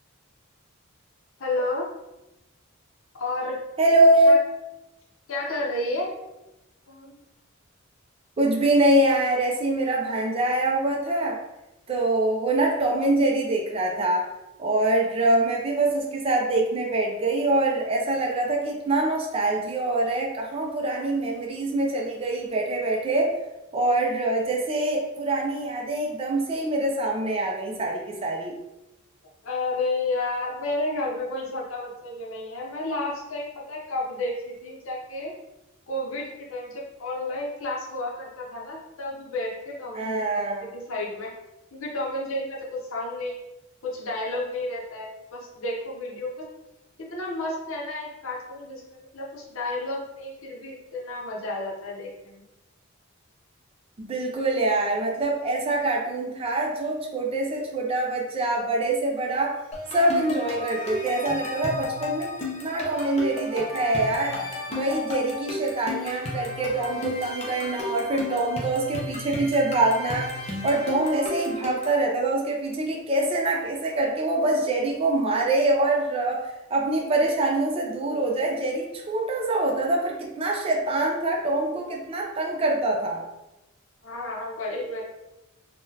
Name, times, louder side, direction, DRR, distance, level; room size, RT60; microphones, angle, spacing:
voice 1, 1.4-1.9 3.2-3.6 4.2-4.4 5.3-6.1 6.9-7.1 29.4-35.3 35.9-40.2 40.7-41.3 41.7-43.4 43.8-46.5 47.0-52.4 84.0-85.0, left 2 dB, 70° left, -2 dB, 0.6 m, -31 dB
voice 2, 3.8-4.4 8.4-11.4 11.9-14.3 14.6-23.3 23.7-28.6 39.9-40.7 54.0-59.6 59.9-64.4 64.7-70.4 70.6-83.2, right 2 dB, 30° right, -1 dB, 0.4 m, -24 dB
sound 1, 59.7-72.0, left 1 dB, 30° left, 0.6 m, -33 dB
3.7 x 2.2 x 2.7 m, 0.98 s
head